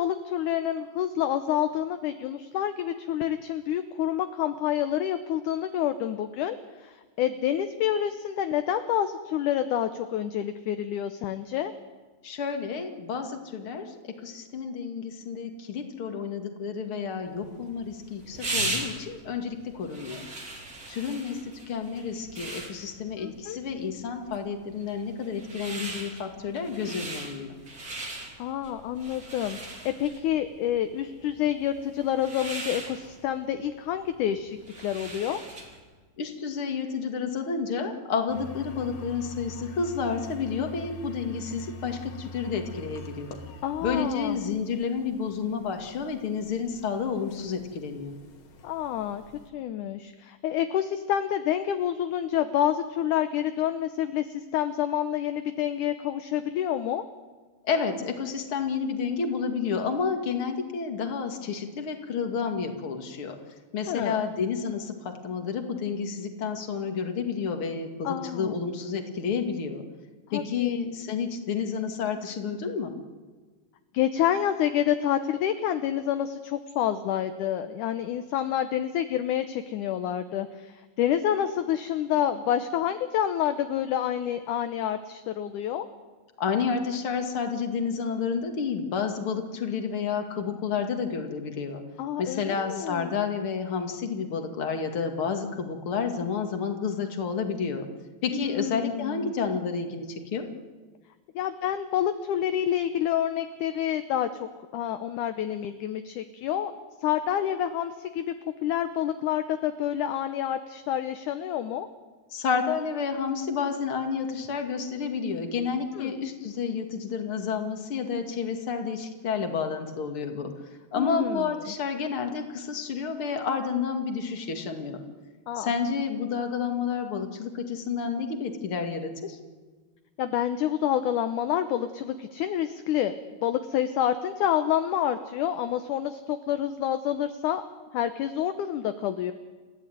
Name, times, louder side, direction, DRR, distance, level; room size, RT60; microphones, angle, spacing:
voice 1, 0.0-11.7 23.2-23.6 28.4-35.4 43.6-44.4 48.6-49.2 49.5-57.0 63.9-64.2 68.0-68.5 70.3-70.8 73.9-85.9 92.0-93.1 98.3-99.3 101.4-106.7 107.0-108.4 108.6-111.9 116.0-116.1 120.9-121.5 125.5-125.7 130.2-133.1 133.4-137.6 137.9-139.3, left 10 dB, 70° left, 9 dB, 2.2 m, -28 dB
voice 2, 12.2-20.2 20.9-27.5 36.2-43.4 43.8-48.1 57.7-63.4 63.7-69.8 70.3-72.9 86.4-91.8 92.2-97.8 98.2-100.5 112.3-120.5 120.9-125.0 125.5-129.4, left 6 dB, 40° left, 5 dB, 2.8 m, -30 dB
sound 1, 17.4-35.9, right 2 dB, 25° right, 3.4 m, -39 dB
sound 2, 38.3-49.5, left 1 dB, 85° left, 4.4 m, -45 dB
29.5 x 15.0 x 9.3 m, 1.4 s
omnidirectional pair, 4.1 m